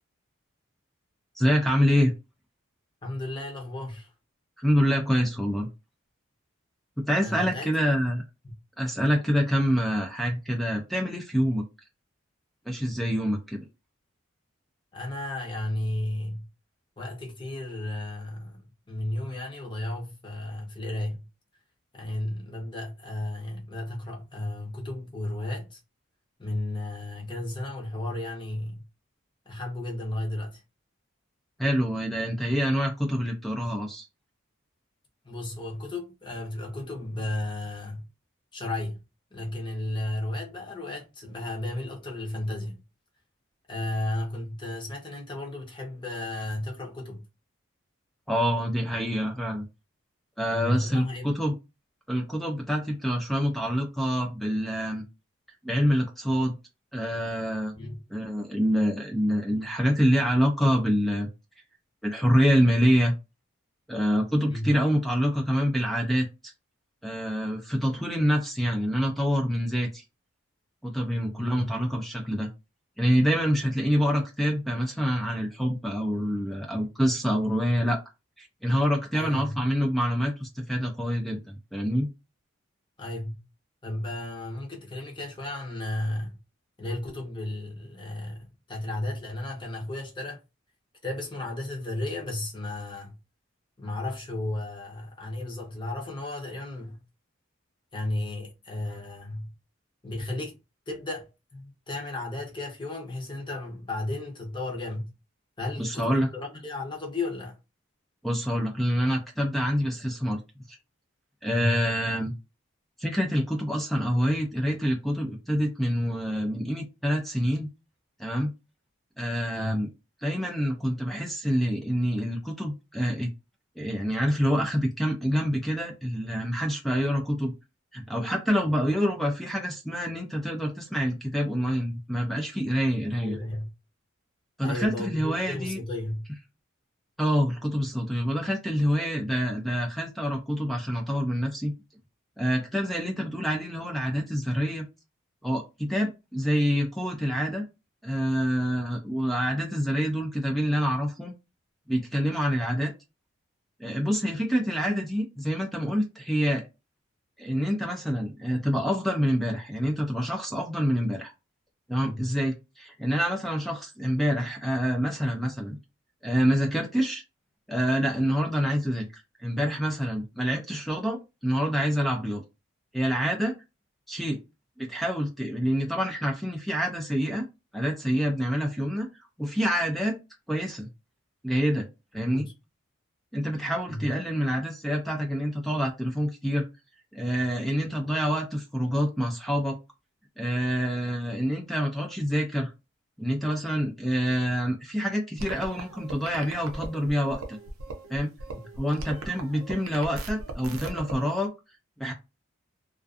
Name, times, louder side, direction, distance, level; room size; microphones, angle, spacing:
voice 1, 1.4-2.1 4.6-5.7 7.0-8.2 8.8-11.7 12.7-13.7 31.6-34.1 48.3-49.7 50.4-51.5 52.1-55.0 55.6-56.6 56.9-57.7 58.1-61.3 62.0-63.1 63.9-66.5 67.0-70.0 70.8-72.5 73.0-78.0 78.4-82.1 105.8-106.3 108.2-110.4 110.7-110.8 111.4-112.3 113.0-117.7 118.2-118.5 119.2-119.9 120.2-123.3 123.8-127.5 127.9-133.4 134.6-135.8 137.2-141.7 142.4-144.9 145.4-147.6 148.0-151.3 151.9-152.9 153.8-156.6 157.4-161.3 161.9-165.8 166.2-167.2 167.7-172.4 172.9-173.6 174.1-174.4 174.8-177.5 177.7-179.1 179.4-180.2 180.5-180.9 181.4-181.9 182.1-182.5 183.3-186.7 187.1-189.8 190.4-192.7 193.2-197.6 198.1-198.3 198.8-201.5 202.0-202.1, equal, ahead, 0.3 m, -26 dB
voice 2, 3.0-4.1 7.2-7.7 8.4-8.5 14.9-16.5 17.0-21.2 21.9-25.8 26.4-28.8 29.5-30.6 35.2-38.1 38.5-39.0 39.3-42.8 43.7-47.3 50.5-51.3 57.7-58.0 64.5-64.7 71.4-71.7 79.1-79.6 83.0-83.4 83.8-86.4 86.8-90.4 91.0-93.2 93.8-97.0 97.9-99.5 100.0-100.5 100.9-105.1 105.6-107.6 111.5-111.8 119.5-119.8 133.2-133.7 134.6-136.3 162.0-162.4 182.2-182.5 183.9-184.1, left 1 dB, 25° left, 0.7 m, -34 dB
sound 1, 195.4-201.2, right 2 dB, 85° right, 0.5 m, -38 dB
2.4 x 2.4 x 2.4 m
head